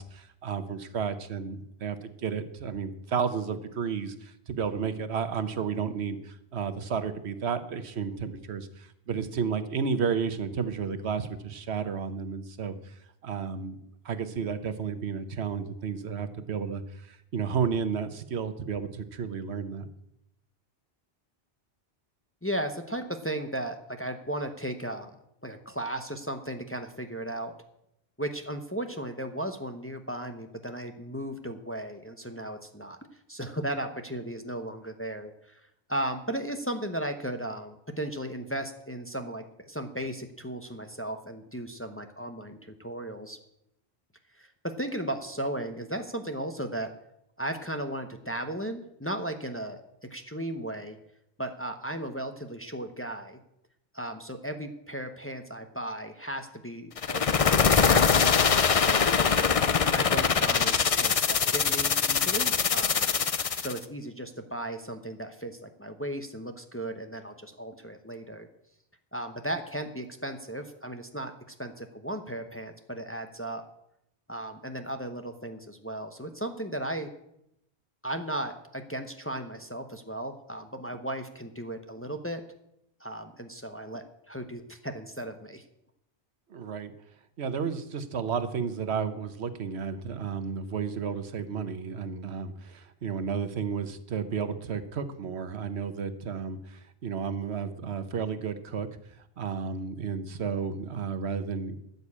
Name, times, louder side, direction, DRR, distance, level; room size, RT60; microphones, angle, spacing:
voice 1, 0.0-13.7 14.0-19.9 86.5-86.9 87.4-99.0 99.4-101.8, right 6 dB, 75° right, 12 dB, 1.2 m, -32 dB
voice 2, 22.4-25.1 25.4-27.5 28.2-33.0 33.3-43.4 44.3-46.9 47.4-51.0 51.4-53.4 53.9-59.6 59.9-63.1 63.6-68.5 69.1-73.6 74.3-77.1 78.0-82.4 83.0-85.7, right 1 dB, 15° left, 6 dB, 0.9 m, -36 dB
sound 1, 57.0-63.8, left 6 dB, 40° left, 0.6 m, -23 dB
13.0 x 6.8 x 8.5 m, 0.79 s
omnidirectional pair, 1.1 m